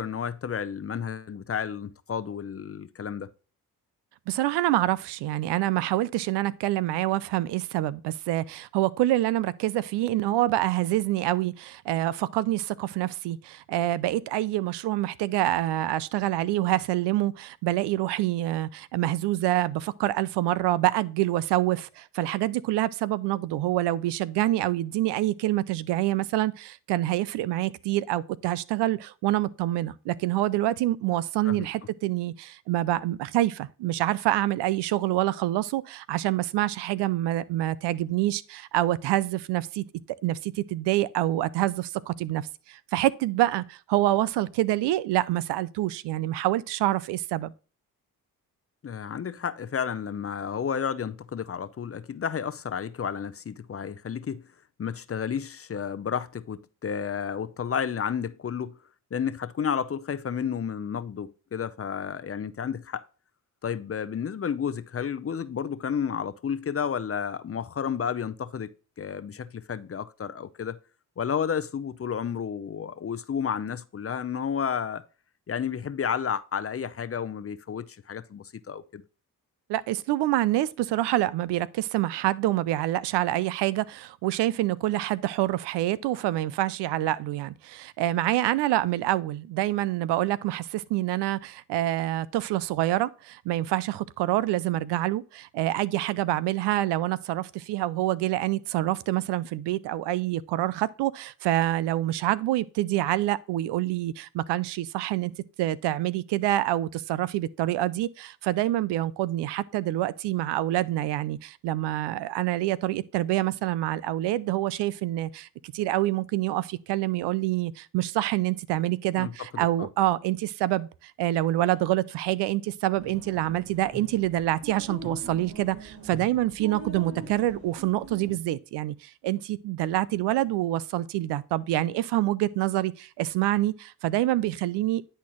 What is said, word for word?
إن هو يتّبع المنهج بتاع الانتقاد والكلام ده؟ بصراحة أنا ما أعرفش، يعني أنا ما حاولتش إن أنا أتكلّم معاه وأفهم إيه السبب، بس هو كل اللي أنا مركّزة فيه إن هو بقى هاززني أوي، آآ فقدني الثقة في نَفْسي، آآ بقيت أي مشروع محتاجة أ أشتغل عليه وهاسلِّمه، بالاقي روحي آه، مهزوزة، بافكّر ألف مرّة، بأجّل وأسوِّف، فالحاجات دي كُلّها بسبب نقده، هو لو بيشجّعني أو يدّيني أي كلمة تشجيعية مثلًا، كان هيفرق معايا كتير أو كنت هاشتغل وأنا متطمّنة، لكن هو دلوقتي موصّلني فاهمِك آه. لحتّة إني ما ب خايفة، مش عارفة أعمل أي شغل ولا أخلّصه عشان ما اسمعش حاجة ما ما تعجبنيش أو أتهز في نفسيتي ت نفسيتي تتضايق أو أتهز في ثقتي بنفسي. فحتّة بقى هو وصل كده ليه؟ لأ ما سألتوش، يعني ما حاولتش أعرف إيه السبب. آآ عندِك حق فعلًا لمّا هو يقعد ينتقدِك على طول، أكيد ده هيأثّر عليكِ وعلى نفسيتِك، وهيخلّيكِ ما تشتغليش آه، براحتِك وت وتطلّعي اللي عندِك كلّه، لإنِّك هتكوني على طول خايفة منّه ومن النقد وكده، فيعني أنتِ عندِك حق. طيب آه، بالنسبة لجوزِك، هل جوزِك برضه كان على طول كده والّا مؤخرًا بقى بينتقدِك آه، بشكل فَج أكتر أو كده، والّا هو ده أسلوبه طول عمره وأسلوبه مع الناس كلّها إن هو يعني بيحب يعلّق على أي حاجة وما بيفوّتش الحاجات البسيطة أو كده؟ لأ، أسلوبه مع الناس بصراحة لأ، ما بيركّزش مع حد وما بيعلّقش على أي حاجة، وشايف إن كل حد حُر في حياته، فما ينفعش يعلّق له يعني. آآ معايا أنا لأ، من الأول، دايمًا باقول لك محسّسني إن أنا آآ طفلة صغيرة، ما ينفعش آخُد قرار لازم أرجع له، آآ أي حاجة باعملها لو أنا اتصرّفت فيها وهو جه لقاني اتصرّفت مثلًا في البيت أو أي قرار خدته، فلو مش عاجبه يبتدي يعلّق ويقول لي ما كانش صح إن أنتِ ت تعملي كده أو تتصرّفي بالطريقة دي، فدايمًا بينقدني، حتى دلوقتي مع أولادنا يعني لمّا أنا ليّا طريقة تربية مثلًا مع الأولاد، هو شايف إن كتير أوي ممكن يُقف يتكلم يقول لي: "مش صح إن أنتِ تعملي كده." ينتقدِك أو آه. آه، "أنتِ السبب آآ لو الولد غلط في حاجة، أنتِ السبب، أنتِ اللي عملتِ ده، أنتِ اللي دلّعتيه عشان توصّليه لكده." فدايمًا في نقد متكرر وفي النقطة دي بالذات، يعني أنتِ دلّعتِ الولد ووصّلتيه لده، طب يعني افهم وجهة نظري، اسمعني، فدايمًا بيخلّيني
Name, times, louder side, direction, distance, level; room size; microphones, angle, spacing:
voice 1, 0.0-3.3 31.4-31.7 48.8-54.4 54.8-58.7 59.1-63.1 63.6-68.7 69.0-70.8 71.2-75.0 75.5-79.0 119.2-119.9, left 7 dB, 35° left, 0.6 m, -31 dB
voice 2, 4.3-39.8 40.2-47.5 79.7-105.3 105.6-115.5 115.7-135.1, right 15 dB, 80° right, 0.5 m, -26 dB
sound 1, 123.0-128.3, right 3 dB, 60° right, 2.6 m, -42 dB
10.0 x 4.3 x 3.0 m
supercardioid pair, 55°, 41 cm